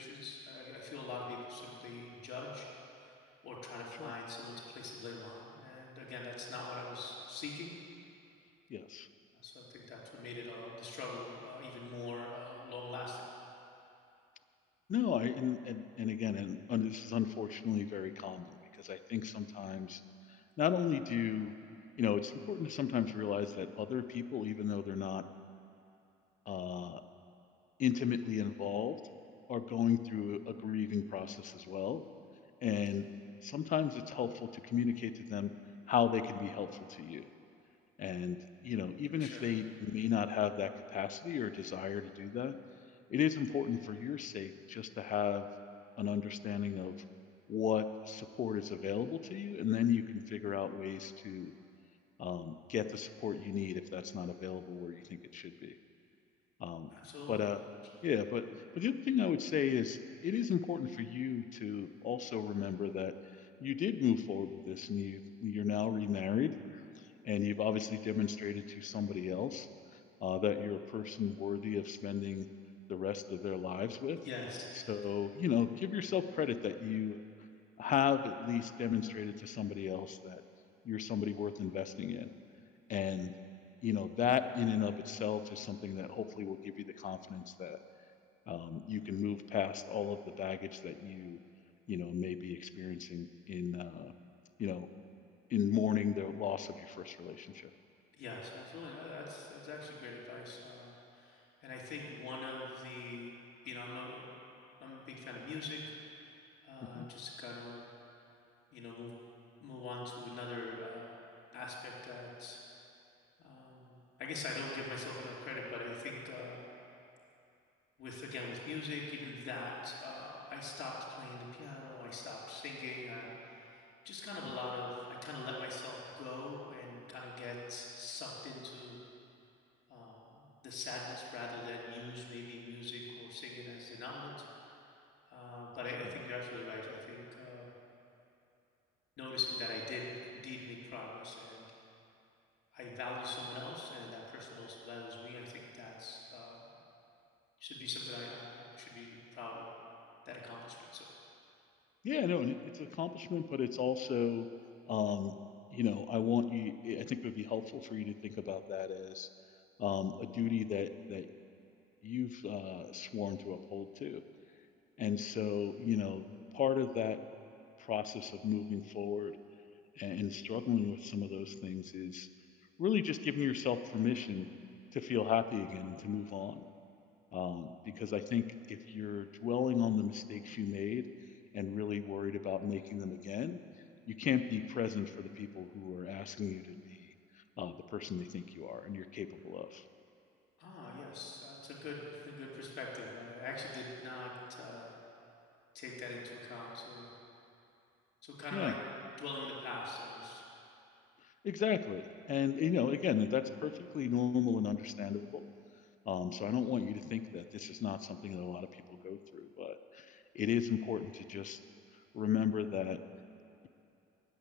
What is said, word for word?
I, I feel a lot of people simply judge or try to Sure. find someone to place the blame on. And again, that's not what I was seeking. Yes. So I think that's what made it uh, the struggle uh, even more uh, long lasting. No, I and and, and again, and, and this is unfortunately very common because I think sometimes not only do you know it's important to sometimes realize that other people, even though they're not uh, intimately involved, are going through a grieving process as well, and sometimes it's helpful to communicate to them how they can be helpful to you. And, you know, even if Sure. they may not have that capacity or desire to do that, it is important for your sake just to have an understanding of what support is available to you. And then you can figure out ways to um, get the support you need if that's not available where you think it should be. Um, but Absolutely. uh, yeah, but but the other thing I would say is it is important for you to also remember that you did move forward with this, and you you're now remarried, and you've obviously demonstrated to somebody else uh, that you're a person worthy of spending the rest of their lives with. Yes. So you know, give yourself credit that you have at least demonstrated to somebody else that you're somebody worth investing in. And, you know, that in and of itself is something that hopefully will give you the confidence that um, you can move past all of the baggage that you, you know, may be experiencing in, uh, you know, in mourning the loss of your first relationship. Yes, absolutely. No, That's, that's actually great advice. Um, and I think one of the, you know, I'm a, I'm a big fan of music. Uh, Mhm. just to kind of, you know, move, move on to another uh, aspect that um, I guess I don't give myself enough credit, but I think uh, with, again, with music, even that, uh, I stopped playing the piano, I stopped singing, I just kind of a lot of, I kind of let myself go and kind of get sucked into um, the sadness rather than use maybe music or singing as an outlet. Uh, but I, I think you're absolutely right. I think uh, noticing that I did indeed make progress and I value someone else and that person also values me, I think that's uh, should be something I uh, should be proud of, that accomplishment. So, Yeah, no, and it- it's an accomplishment, but it's also, um, you know, I want you. I think it would be helpful for you to think about that as um, a duty that that you've uh, sworn to uphold too. And so, you know, part of that process of moving forward and, and struggling with some of those things is really just giving yourself permission to feel happy again and to move on. Um, because I think if you're dwelling on the mistakes you made and really worried about making them again, you can't be present for the people who are asking you to be uh, the person they think you are and you're capable of. ah, yes, that's a good a good perspective. I actually did not uh, take that into account. So, so kind of Yeah. like dwelling in the past almost. Exactly. And, you know, again, that's perfectly normal and understandable. Um, so I don't want you to think that this is not something that a lot of people go through, but it is important to just remember that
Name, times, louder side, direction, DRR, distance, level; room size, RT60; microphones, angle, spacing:
voice 1, 0.0-2.7 3.0-3.1 3.4-7.7 9.4-13.2 39.1-39.4 56.9-57.4 74.2-74.7 98.2-103.3 103.6-104.2 104.8-105.8 106.1-107.8 108.7-109.1 109.6-111.1 111.5-112.6 113.4-116.6 118.0-129.0 129.9-134.4 135.3-137.6 139.2-141.6 142.7-146.6 147.6-149.7 150.2-151.1 190.6-194.9 195.7-197.1 198.2-198.7 199.2-200.4, left 3 dB, 65° left, -2 dB, 2.7 m, -44 dB
voice 2, 8.7-9.1 14.9-20.0 20.6-21.5 22.0-25.2 26.5-27.0 27.8-29.0 29.5-32.0 32.6-33.1 33.4-35.5 35.9-37.3 38.0-38.4 38.6-42.6 43.1-45.5 46.0-46.9 47.5-51.5 52.2-55.7 56.6-56.9 57.3-57.6 58.0-60.0 60.2-63.1 63.6-66.8 67.2-69.7 70.2-72.5 72.9-74.2 74.9-77.2 77.8-80.4 80.8-82.3 82.9-83.3 83.8-87.8 88.5-91.4 91.9-94.1 94.6-94.9 95.5-97.7 106.9-107.0 124.4-124.5 152.0-154.5 154.9-155.3 155.7-159.3 159.8-161.3 162.0-164.2 165.0-166.2 166.5-167.2 167.8-169.3 170.0-172.3 172.8-174.5 174.9-176.6 177.3-181.1 181.5-183.6 184.1-187.1 187.6-189.8 198.5-198.8 201.4-205.5 206.1-211.6 212.1-213.0, left 9 dB, 45° left, 12 dB, 0.5 m, -35 dB
8.7 x 6.8 x 8.3 m, 2.6 s
supercardioid pair, 80°, 18 cm